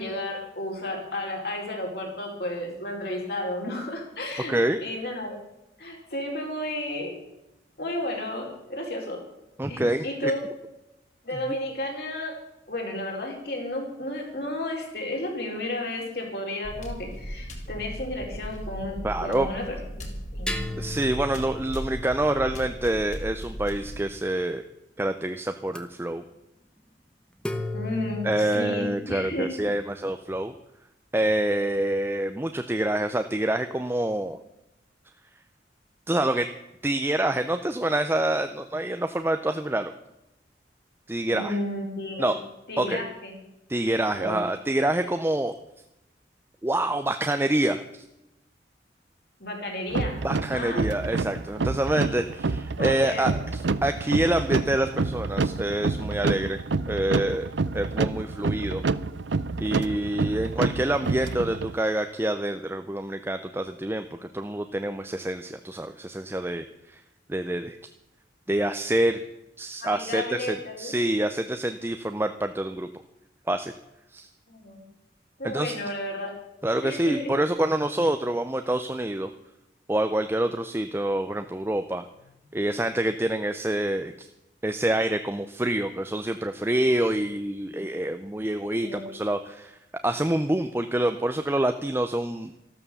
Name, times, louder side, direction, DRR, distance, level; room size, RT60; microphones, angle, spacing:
voice 1, 0.0-4.5 4.8-5.4 5.8-7.2 7.8-9.2 9.7-10.5 11.2-12.4 12.7-20.1 20.3-20.5 27.7-29.6 41.3-42.4 42.7-43.4 44.0-44.4 49.4-50.2 50.5-50.9 52.8-53.3 69.8-70.9 74.5-74.8 75.4-76.3 76.8-77.4 88.6-89.1, left 1 dB, 55° left, 0 dB, 4.7 m, -32 dB
voice 2, 4.5-4.8 9.6-10.3 19.0-19.5 20.8-24.6 25.0-26.2 28.2-30.5 31.1-34.4 36.1-36.5 36.8-39.9 41.1-41.6 42.2-42.4 42.8-43.0 43.7-45.5 46.6-48.0 50.2-56.6 56.9-58.8 59.6-67.0 67.3-67.8 68.5-69.2 69.6-72.9 73.5-73.7 74.1-74.3 75.4-75.7 76.6-79.3 79.9-82.1 82.5-84.3 84.6-89.8 90.0-92.5, right 1 dB, 10° right, 8 dB, 0.6 m, -26 dB
sound 1, 16.6-24.0, equal, 40° left, 2.7 m, -37 dB
sound 2, 17.7-18.8 20.5-24.2 25.7-25.8 27.4-29.0, left 2 dB, 5° left, 1.0 m, -37 dB
sound 3, 49.9-61.7, right 3 dB, 85° right, 0.6 m, -28 dB
13.5 x 13.0 x 6.9 m, 0.91 s
head